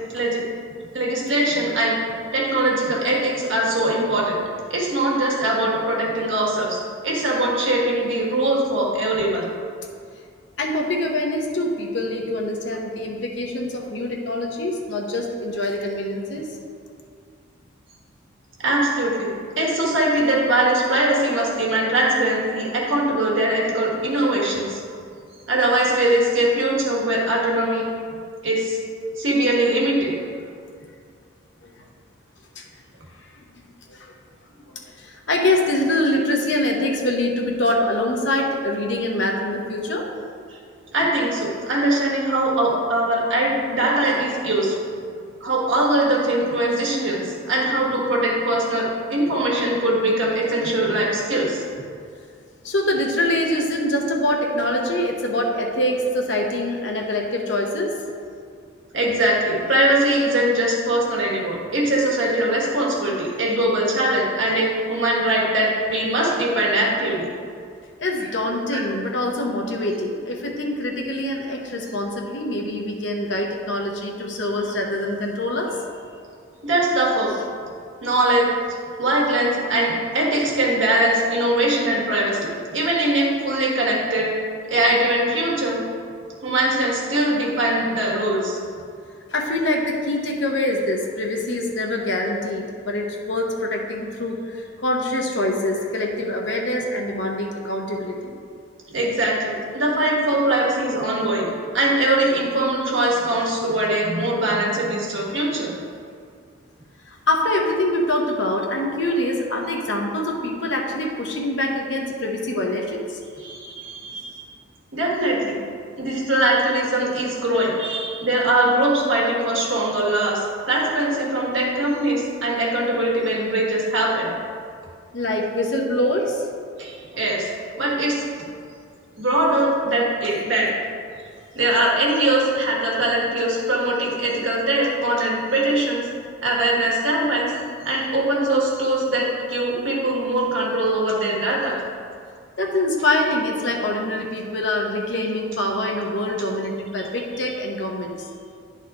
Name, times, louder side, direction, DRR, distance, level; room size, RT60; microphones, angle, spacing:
voice 1, 0.1-0.4 0.9-2.0 2.3-4.4 4.7-6.8 7.0-9.5 18.6-19.3 19.6-24.8 25.5-27.8 28.4-28.8 29.2-30.2 40.9-44.7 45.4-51.6 58.9-67.3 68.7-68.8 76.6-77.3 78.0-78.5 79.0-84.3 84.7-85.8 86.4-88.6 98.9-101.5 101.7-105.7 113.4-114.4 114.9-115.6 116.0-124.3 126.8-127.5 127.8-128.5 129.2-130.7 131.5-136.1 136.4-137.5 137.8-141.7 147.0-147.1, right 1 dB, 70° right, -4 dB, 1.6 m, -21 dB
voice 2, 10.6-16.6 31.6-31.7 32.6-32.7 33.9-34.1 34.7-40.1 52.6-57.9 68.0-75.7 89.3-98.3 107.1-113.2 125.1-126.4 142.6-148.3, left 1 dB, 65° left, 0 dB, 0.9 m, -24 dB
10.5 x 4.2 x 3.6 m, 2.2 s
head